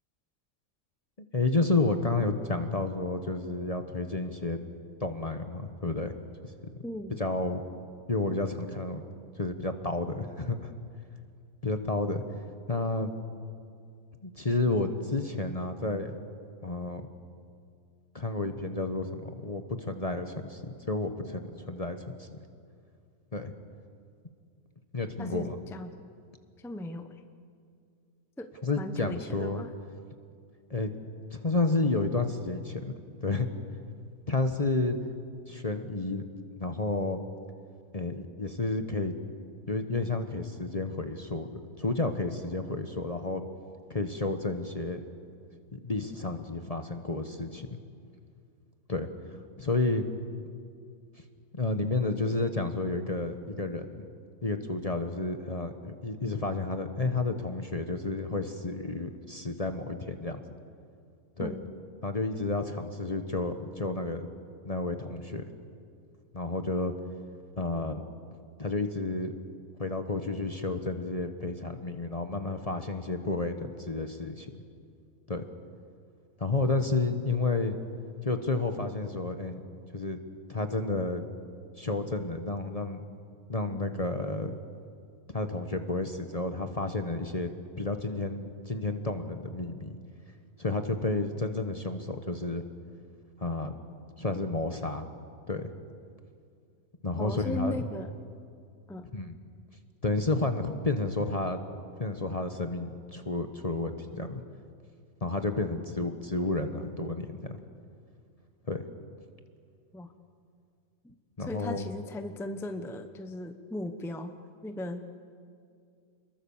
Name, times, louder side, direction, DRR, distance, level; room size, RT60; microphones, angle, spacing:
voice 1, 1.3-4.6 5.0-6.2 7.2-7.6 8.1-9.0 9.4-10.7 11.6-12.2 12.7-13.1 14.2-16.2 16.6-17.1 18.1-22.3 23.3-23.5 24.9-25.5 28.6-29.6 30.7-30.9 31.3-32.9 33.2-33.5 34.3-35.0 35.5-36.2 36.6-37.2 37.9-39.1 39.7-43.5 43.9-45.0 45.7-47.8 48.9-49.1 49.6-50.0 51.5-54.0 54.4-60.4 61.4-61.5 62.0-64.3 64.6-65.4 66.3-66.9 67.6-68.0 68.6-69.3 69.8-74.5 75.3-75.4 76.4-77.8 78.2-79.6 79.9-80.2 80.5-81.3 81.8-83.0 83.5-84.6 85.3-87.5 87.8-90.0 90.6-92.6 93.4-93.8 94.2-95.1 95.5-95.7 97.0-97.7 99.1-99.4 100.0-101.6 102.0-104.4 105.2-107.6 108.7-108.9 111.4-111.9, left 2 dB, 30° left, 7 dB, 1.1 m, -31 dB
voice 2, 6.8-7.2 25.2-25.9 26.6-27.1 28.4-28.5 28.8-29.7 49.4-49.5 61.4-61.7 97.2-98.1 98.9-99.1 109.9-110.1 111.0-111.1 111.4-114.4 114.6-115.2, left 1 dB, ahead, 7 dB, 0.8 m, -37 dB
28.5 x 21.5 x 7.2 m, 2.3 s
omnidirectional pair, 1.6 m